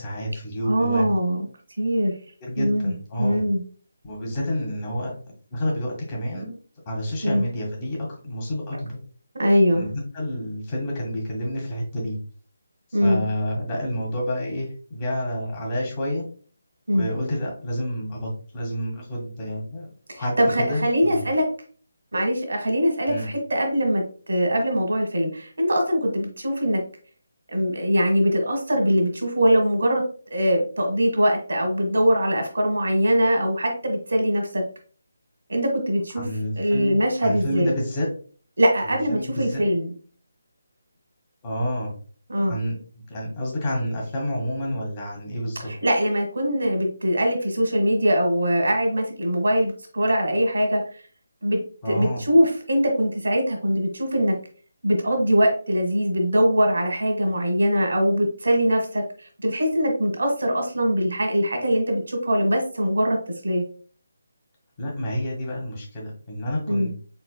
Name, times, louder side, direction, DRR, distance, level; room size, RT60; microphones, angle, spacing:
voice 1, 0.0-1.1 2.4-3.4 4.0-5.1 5.5-6.5 6.9-9.0 9.7-12.2 12.9-16.2 16.9-19.9 20.2-21.2 23.1-23.3 36.2-37.0 37.2-38.1 38.9-39.6 41.4-41.9 42.5-45.7 51.8-52.3 64.8-66.9, equal, 25° left, -3 dB, 1.8 m, -29 dB
voice 2, 0.6-1.5 1.8-2.1 2.6-3.6 7.2-7.4 9.3-9.8 12.9-13.2 16.9-17.1 20.1-21.5 22.1-26.8 27.5-30.0 30.3-34.6 35.5-36.2 36.6-37.7 38.6-39.9 42.3-42.5 45.7-50.8 51.4-54.4 54.8-63.2 63.4-63.6 66.7-66.9, equal, 65° right, 2 dB, 1.5 m, -22 dB
4.4 x 4.1 x 2.2 m, 0.42 s
figure-of-eight pair, 150°, 0 cm